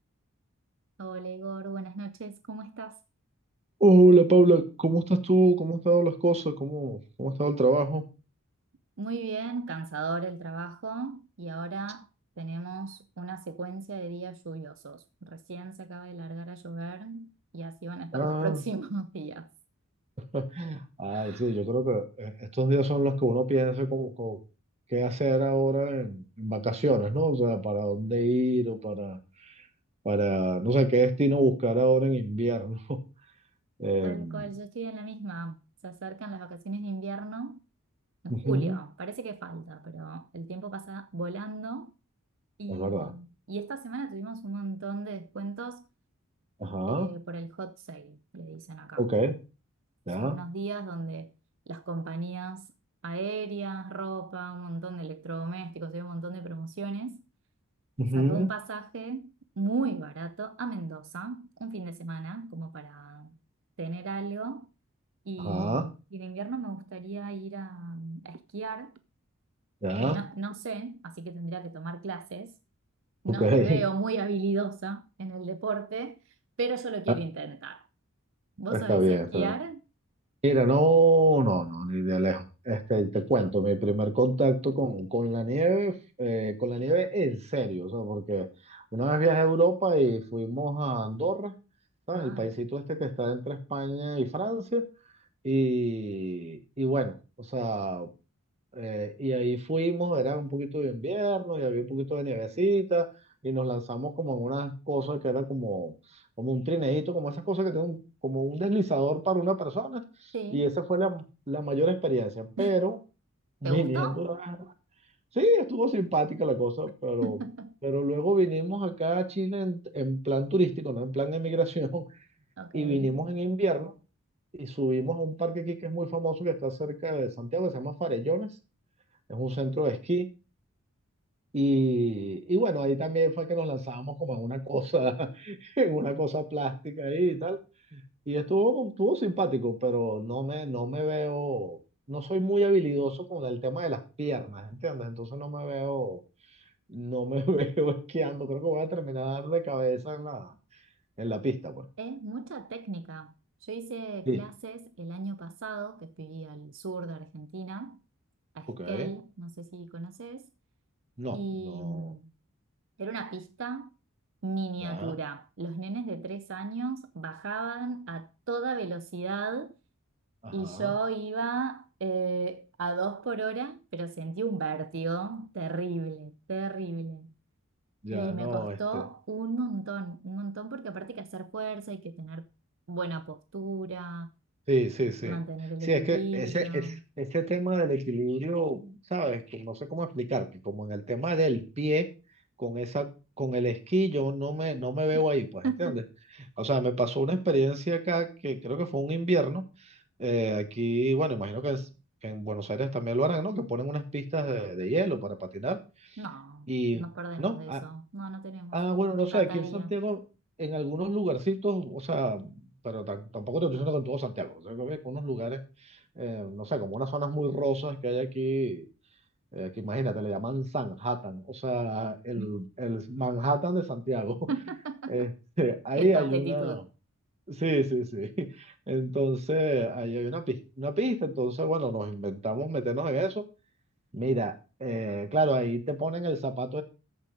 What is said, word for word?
Hola Igor, buenas noches, ¿cómo estás? Hola Paula, ¿cómo estás tú? ¿Cómo han estado las cosas? ¿Cómo, cómo ha estado el trabajo? Muy bien, cansador el trabajo y ahora tenemos una secuencia de días lluviosos. Recién se acaba de largar a llover y así van a estar los Ah, próximos días. ay, sí, yo creo que eh, estos días son los que uno piensa como, como qué hacer ahora en, en vacaciones, ¿no? O sea, para dónde ir o para, para, no sé, qué destino buscar ahora en invierno. Eh, Tal cual, yo estoy en la misma. Se acercan las vacaciones de invierno en ujú, julio. Parece que falta, pero el tiempo pasa volando es y, verdad. y esta semana tuvimos un montón de descuentos Ajá, eh, por el hot sale, le dicen acá. ok, Son ya. unos días donde las compañías aéreas, ropa, un montón de electrodomésticos y un montón de promociones. Saqué un Ujú, pasaje muy barato a Mendoza, un fin de semana, como para tener algo. Y, ajá, y en invierno me gustaría ir a, a esquiar, que no, ya. no sé, así que tendría que tomar clases. Ok. No me veo muy habilidosa en el deporte, pero yo lo quiero Ah, intentar. ¿Vos está sabés bien, está bien. esquiar? Mira, no, no, no, ni de lejos. Este, te cuento, mi primer contacto con, con la nieve, eh, con la nieve en serio, o sea, porque una vez viajé a Europa y fuimos a Andorra, ¿sabes? El Ah, paísito este que está entre España y Francia, y, y bueno, o sea, eh, y ahí fuimos, era un poquito de invierno y había un poquito de nievecita y nos lanzamos como en unas cosas que era como, como un trineíto, como esas cosas que tienen un- como un deslizador para una persona y sí. esa fue la, la mayor experiencia, pero ¿Te gustó? viniendo, sí, estuvo simpática la cosa, pero, pero luego vinimos acá a Chile en, en plan turístico, no en plan de migración Ok. y vinimos en invierno y subimos a un parque aquí que es muy famoso que está cerca de Santiago, que se llama Farellones, es un centro de esquí. Y, y bueno, ahí también fue que nos lanzábamos como en una cosa, en una cosa plástica ahí y tal. Y estuvo, estuvo simpático, pero no me, no me veo, no soy muy habilidoso con el tema de las piernas, ¿entiendes? Entonces no me veo, no me veo esquiando. Creo que voy a terminar de cabeza en la, en la pista, pues. Es mucha técnica. Yo hice Sí, clases el año pasado, que fui al sur de Argentina, a ok. Esquel, no sé si conoces, No, y mm, no, era una pista ya, miniatura. Los nenes de tres años bajaban a toda velocidad y ajá, yo iba eh, a dos por hora, pero sentí un vértigo terrible, terrible. Y ya, me no, este, costó un montón, un montón, porque aparte hay que hacer fuerza, hay que tener buena postura, sí, sí, sí. mantener el Sí, es que ese, equilibrio. es, ese tema del equilibrio, ¿sabes? Que no sé cómo explicarte, como en el tema del pie, con esa, con el esquí, yo no me, no me veo ahí, pues, ¿entiendes? O sea, me pasó una experiencia acá que creo que fue un invierno. Eh, aquí, bueno, imagino que, es- que en Buenos Aires también lo harán, ¿no? Que ponen unas pistas de, de hielo para patinar. No, Y, nos perdemos ¿no? de Ah, eso. No, no tenemos. ah, bueno, Me no sé, aquí en encantaría. Santiago, en algunos lugarcitos, o sea, pero tam- tampoco te estoy diciendo que en todo Santiago, o sea, creo que en unos lugares, eh, no sé, como unas zonas muy rosas que hay aquí, eh, que imagínate, le llaman Sanhattan, o sea, el, el Manhattan de Santiago. Este, Qué ahí hay una, completitud. sí, sí, sí. Entonces, ahí hay una pista, una pista, entonces, bueno, nos inventamos meternos en eso. Mira, eh, claro, ahí te ponen el zapato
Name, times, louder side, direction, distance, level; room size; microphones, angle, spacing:
voice 1, 1.0-3.0 9.0-12.1 12.4-19.5 21.1-21.5 30.3-30.4 34.0-35.6 35.8-37.6 38.2-41.9 42.6-45.9 46.9-49.0 50.2-51.3 51.7-52.6 53.0-57.2 58.1-59.3 59.6-63.4 63.8-64.7 65.3-68.9 70.0-72.5 73.2-76.2 76.6-77.9 78.6-79.8 92.1-92.5 110.3-110.6 112.6-112.7 113.6-114.2 117.2-117.7 122.6-123.2 152.0-153.3 153.6-158.0 158.5-160.5 161.3-162.3 163.0-163.9 164.4-169.7 170.5-177.3 178.1-182.4 182.9-184.3 185.2-187.0 195.1-195.2 195.6-196.0 206.2-206.7 206.9-208.8 209.2-209.9 222.4-222.5 224.5-225.3 226.0-226.9, right 4 dB, 60° right, 0.6 m, -35 dB
voice 2, 3.8-8.0 18.1-18.6 20.3-24.4 24.9-29.5 30.0-33.0 33.8-34.5 38.3-38.8 42.7-43.1 46.6-47.1 49.0-49.4 50.1-50.4 58.0-58.5 65.4-65.9 69.8-70.2 73.3-73.8 78.7-79.5 80.4-91.5 92.1-94.8 95.4-98.1 98.7-103.1 103.4-105.9 106.4-108.0 108.2-110.0 110.5-113.0 113.6-114.7 115.3-117.4 117.8-122.0 122.7-123.9 124.6-128.5 129.3-130.3 131.5-137.6 137.9-141.8 142.1-146.2 146.9-150.5 151.2-151.9 154.3-154.4 158.7-159.1 161.2-162.1 164.8-165.2 170.4-170.9 178.0-179.0 184.7-185.4 185.8-186.9 187.2-192.1 192.6-193.1 193.4-196.0 196.6-199.6 200.2-201.8 202.2-205.8 206.7-207.0 207.4-207.8 208.7-210.2 210.6-212.5 212.8-215.6 216.2-218.9 219.5-224.5 225.1-225.3 225.6-226.8 227.5-233.4 234.1-234.5 234.8-236.8, right 2 dB, 30° right, 1.3 m, -27 dB
14.0 x 5.3 x 5.3 m
head